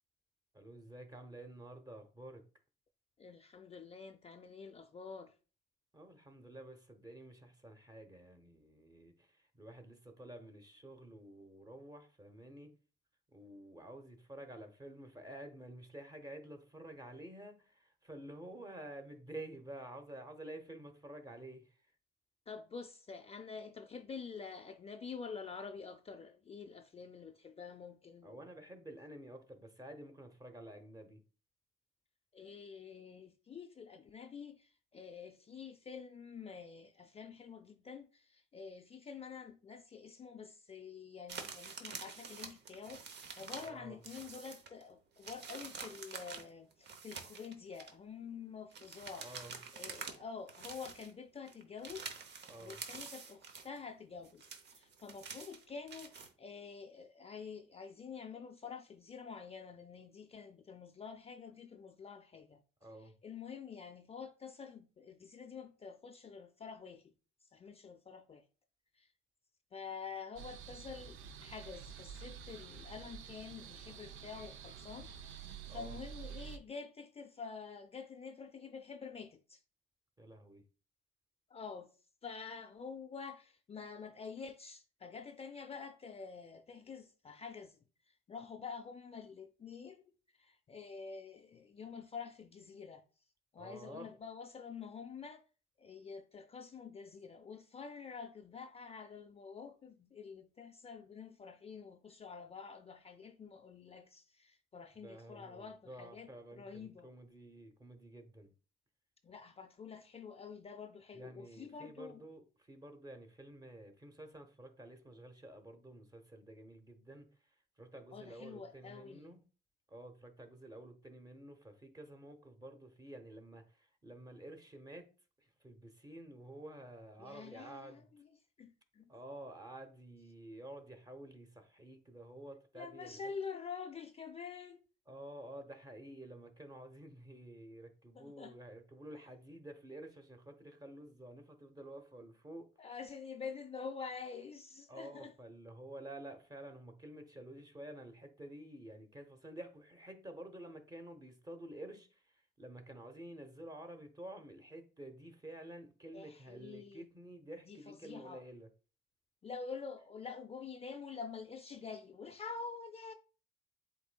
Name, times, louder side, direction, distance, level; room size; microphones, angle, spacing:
voice 1, 0.5-2.4 5.9-12.7 13.3-21.8 28.2-31.2 43.7-44.0 49.1-49.6 52.5-52.8 62.8-63.1 75.7-76.0 80.2-80.6 93.6-94.1 105.0-108.5 111.1-117.3 117.8-119.4 119.9-125.1 125.4-128.1 129.1-133.2 135.1-142.7 144.9-152.2 152.6-158.7, right 1 dB, 20° right, 0.9 m, -51 dB
voice 2, 3.2-5.3 22.5-28.4 32.3-52.1 52.6-62.6 63.0-67.1 67.5-68.4 69.0-69.1 69.7-75.1 75.7-79.6 81.5-81.9 82.2-87.8 88.1-90.0 90.4-93.0 93.5-95.4 95.8-107.1 109.2-112.2 118.1-119.4 127.2-128.3 128.6-129.1 132.7-134.8 138.1-138.6 142.8-145.3 156.1-157.1 157.7-158.4 159.4-163.1, left 5 dB, 30° left, 0.4 m, -48 dB
sound 1, 41.3-43.8 44.0-44.8 45.2-47.9 48.7-50.2 50.5-51.1 51.5-53.8 54.2-56.3, right 5 dB, 60° right, 0.8 m, -48 dB
Dusk with crickets, 70.4-76.6, right 8 dB, 90° right, 0.5 m, -49 dB
7.9 x 2.7 x 2.2 m
cardioid pair, 90°, 20 cm